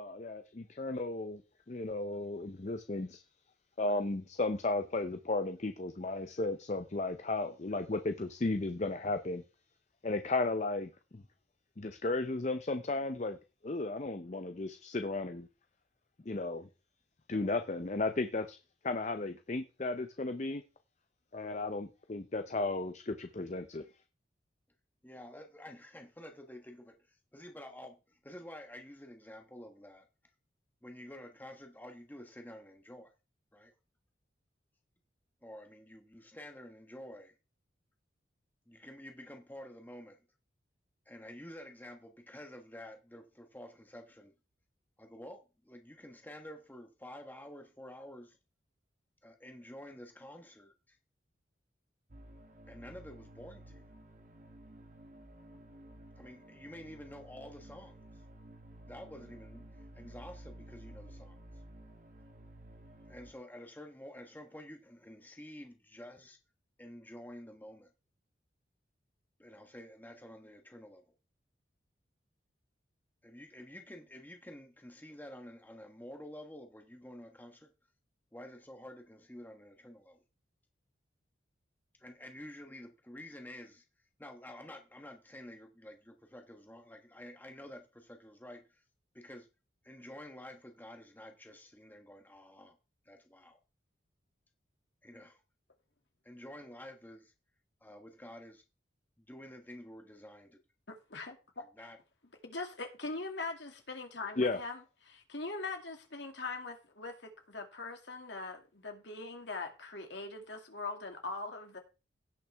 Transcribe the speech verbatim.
that eternal, you know, existence um, sometimes plays a part in people's mindsets of like how, like what they perceive is going to happen. And it kind of like discourages them sometimes. Like, ugh, I don't want to just sit around and, you know, do nothing. And I think that's kind of how they think that it's going to be. And I don't think that's how scripture presents it. Yeah, that, I, I know that's what they think of it. But see, but I'll, this is why I use an example of that. When you go to a concert, all you do is sit down and enjoy, right? Or, I mean, you, you stand there and enjoy. You can you become part of the moment. And I use that example because of that, their, their false conception. I go, well, like you can stand there for five hours, four hours, uh, enjoying this concert, and none of it was boring to you. I mean, you may even know all the songs. That wasn't even exhaustive because you know the songs. And so at a certain mo- at a certain point, you can conceive just enjoying the moment. And I'll say, and that's on the eternal level. If you if you can if you can conceive that on an on a mortal level of where you go to a concert, why is it so hard to conceive it on an eternal level? And and usually the, the reason is now, now I'm not I'm not saying that your like your perspective is wrong. Like I, I know that perspective is right, because enjoying life with God is not just sitting there and going, ah, that's wow. You know, enjoying life is uh, with God is doing the things we were designed to do. That just can you imagine spending time yeah. with him? Can you imagine spending time with with the, the person, the the being that created this world and all of the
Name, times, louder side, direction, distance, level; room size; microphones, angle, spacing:
voice 1, 0.0-1.4 1.7-3.2 3.8-9.4 10.0-11.2 11.8-13.4 13.6-15.5 16.3-16.7 17.3-18.6 18.8-20.6 21.3-23.8 104.4-104.6, left 2 dB, 40° left, 0.6 m, -34 dB
voice 2, 25.0-30.1 30.8-33.1 33.5-33.7 35.4-37.3 38.7-40.2 41.0-44.3 45.0-48.4 49.2-51.0 52.7-53.9 56.2-58.0 58.9-61.4 63.1-66.4 66.8-67.9 69.4-71.0 73.2-77.7 78.3-80.2 82.0-83.8 84.2-88.8 89.1-89.5 89.8-92.8 93.0-93.6 95.0-95.4 96.2-97.3 97.8-98.6 99.2-100.6 101.8-102.0, left 1 dB, 10° left, 1.2 m, -50 dB
sound 1, 52.1-63.3, right 1 dB, 45° right, 1.1 m, -53 dB
voice 3, 100.9-101.4 102.4-111.8, left 3 dB, 70° left, 2.2 m, -41 dB
17.0 x 5.9 x 3.4 m
head